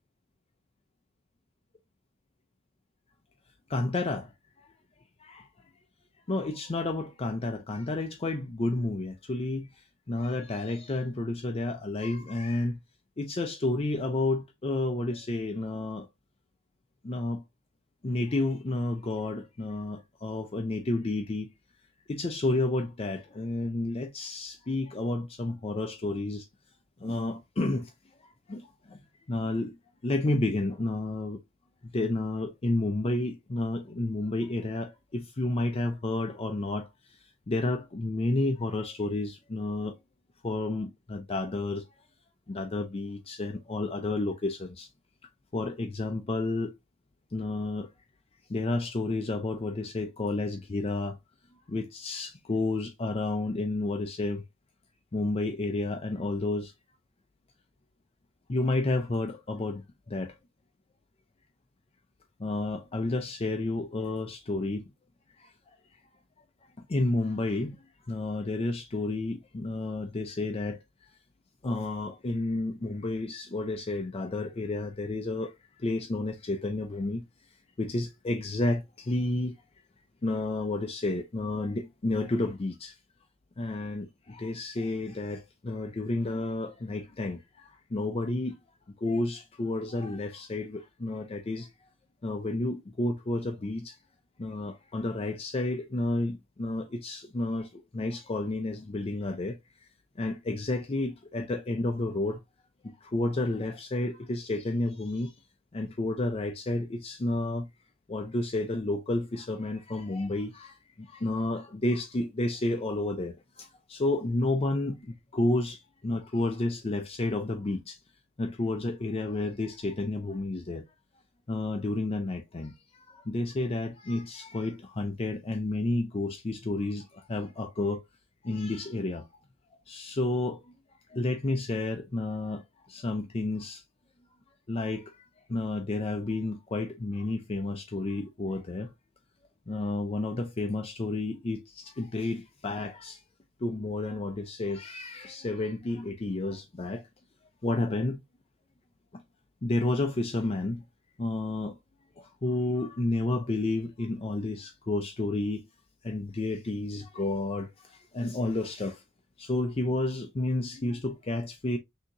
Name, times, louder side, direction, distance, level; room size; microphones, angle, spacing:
voice 1, 3.7-4.3 5.3-5.4 6.3-9.7 10.1-12.7 13.2-16.0 17.0-17.4 18.0-21.5 22.1-26.4 27.0-27.8 28.5-28.6 29.3-29.7 30.0-31.4 31.9-36.9 37.5-39.9 40.4-41.8 42.5-44.9 45.5-46.7 47.3-47.9 48.5-51.1 51.7-54.4 55.1-56.7 58.5-59.8 60.1-60.3 62.4-64.8 66.9-67.7 68.1-70.8 71.6-75.5 75.8-77.2 77.8-79.5 80.2-82.9 83.6-87.4 87.9-88.6 89.0-91.7 92.2-93.9 94.4-97.7 97.9-99.5 100.2-102.4 103.1-105.3 105.7-107.6 108.1-110.7 111.2-113.3 113.9-115.0 115.3-115.8 116.0-117.9 118.4-120.8 121.5-122.7 123.3-127.0 127.3-128.0 128.4-129.2 129.9-130.6 131.1-132.6 132.9-133.8 134.7-135.0 135.5-138.9 139.7-143.2 143.6-147.0 147.6-148.2 149.6-150.8 151.2-151.7 152.4-155.6 156.0-157.7 158.1-159.0 159.4-161.8, left 2 dB, 25° left, 0.4 m, -30 dB
6.1 x 2.8 x 2.7 m
head